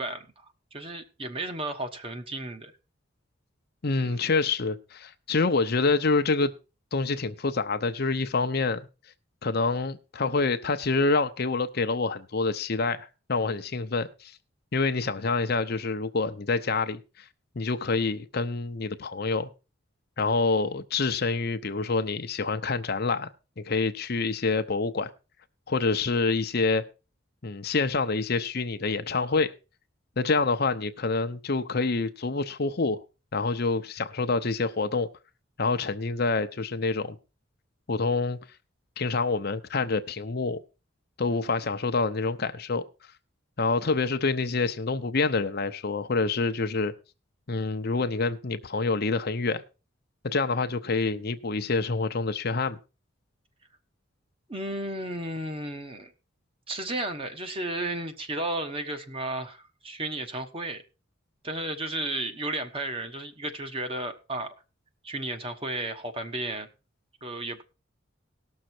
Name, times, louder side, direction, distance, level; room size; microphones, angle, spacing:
voice 1, 0.0-2.7 4.0-4.2 54.5-56.1 56.7-60.8 61.4-64.5 65.0-66.7 67.2-67.6, right 2 dB, 30° right, 1.2 m, -33 dB
voice 2, 3.8-6.5 6.9-8.9 9.4-14.3 14.7-17.0 17.6-19.5 20.2-23.3 23.6-25.1 25.7-26.8 27.4-29.5 30.2-33.0 33.3-35.1 35.6-37.2 37.9-38.4 39.0-40.6 41.2-42.8 43.6-46.9 47.5-49.6 50.2-52.8, left 3 dB, 55° left, 0.8 m, -27 dB
18.0 x 6.5 x 4.4 m
head